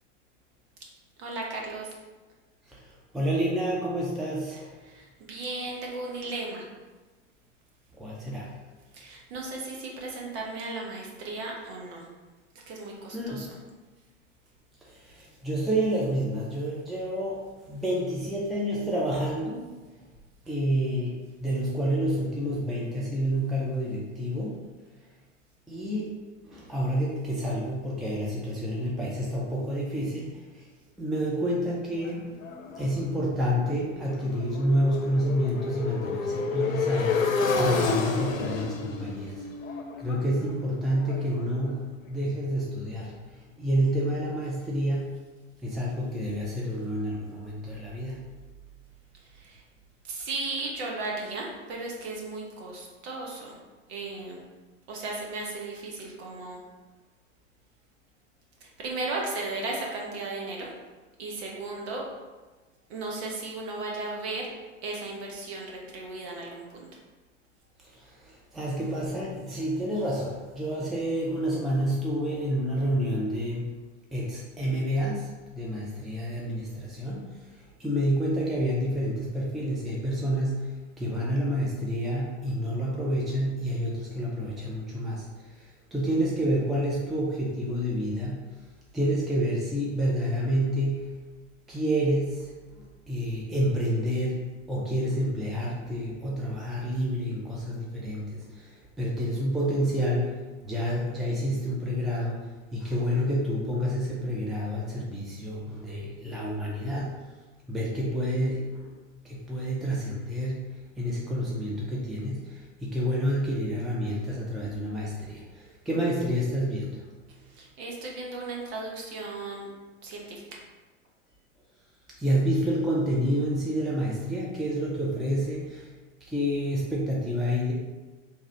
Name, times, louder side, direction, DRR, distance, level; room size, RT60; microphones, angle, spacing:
voice 1, 1.2-1.9 4.8-6.6 8.9-12.0 12.7-13.6 49.3-49.6 50.0-53.6 53.9-54.4 54.9-56.6 58.6-60.7 61.2-62.0 62.9-64.5 64.8-66.9 117.5-119.7 120.0-120.6, right 2 dB, 55° right, -1 dB, 1.1 m, -35 dB
voice 2, 2.7-4.7 8.0-8.5 13.1-13.5 14.8-17.4 17.7-19.7 20.5-24.6 25.7-26.2 26.4-30.7 31.0-32.3 32.7-39.5 40.0-45.2 45.6-48.2 67.8-73.7 74.1-88.5 88.9-91.1 91.7-94.4 94.7-107.3 107.7-108.9 109.2-110.7 111.0-117.1 122.2-125.9 126.2-127.7, equal, ahead, -5 dB, 0.4 m, -29 dB
Motorcycle, 32.0-41.9, left 4 dB, 85° left, 0.6 m, -31 dB
3.2 x 2.4 x 4.2 m, 1.3 s
figure-of-eight pair, 90°, 39 cm